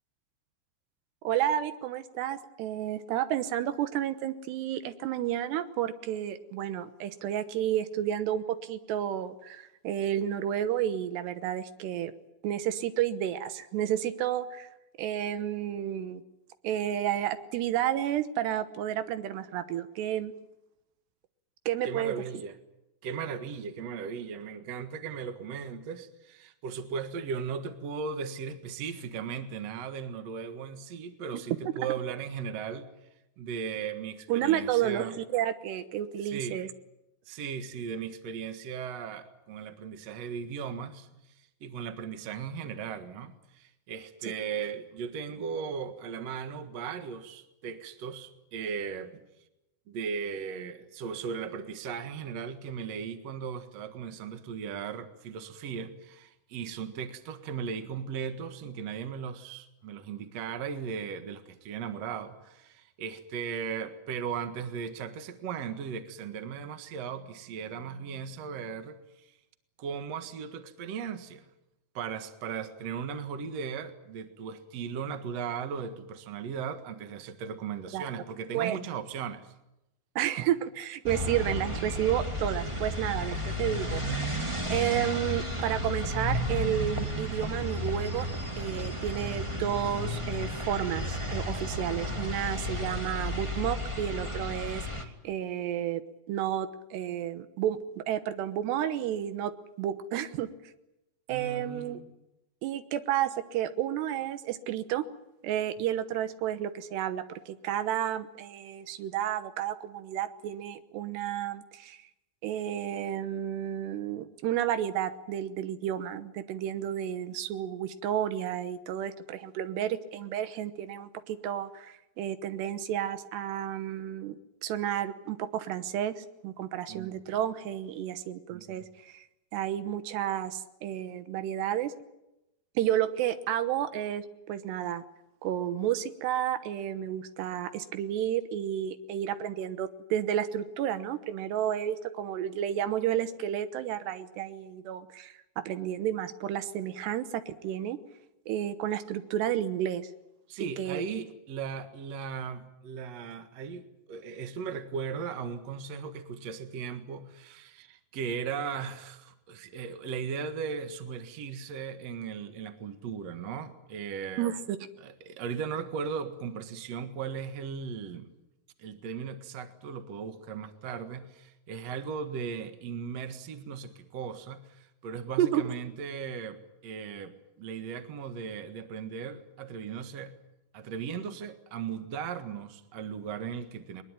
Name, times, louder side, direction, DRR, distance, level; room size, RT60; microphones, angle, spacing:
voice 1, 1.2-12.1 12.4-14.7 15.0-16.2 16.6-20.3 21.7-22.1 31.3-31.4 34.3-36.7 77.9-78.0 78.5-78.8 80.2-84.4 84.7-88.3 88.6-96.0 96.3-99.5 99.8-100.5 101.3-102.0 102.6-105.1 105.4-112.0 112.4-124.4 124.6-129.2 129.5-131.9 132.8-135.0 135.4-148.0 148.5-150.1 150.6-151.0 164.4-164.8 175.4-175.6, right 11 dB, 80° right, 12 dB, 3.2 m, -31 dB
voice 2, 21.8-22.6 23.0-32.9 33.4-35.2 36.2-36.6 37.3-41.1 41.6-49.2 49.9-69.3 69.8-71.5 71.9-79.5 101.3-102.1 126.9-127.4 128.5-128.9 150.5-164.5 165.0-168.3 168.8-180.3 180.7-184.0, right 6 dB, 50° right, 10 dB, 2.1 m, -37 dB
sound 1, 81.0-95.0, equal, 15° right, 0.9 m, -33 dB
21.5 x 21.5 x 9.0 m, 0.89 s
omnidirectional pair, 4.9 m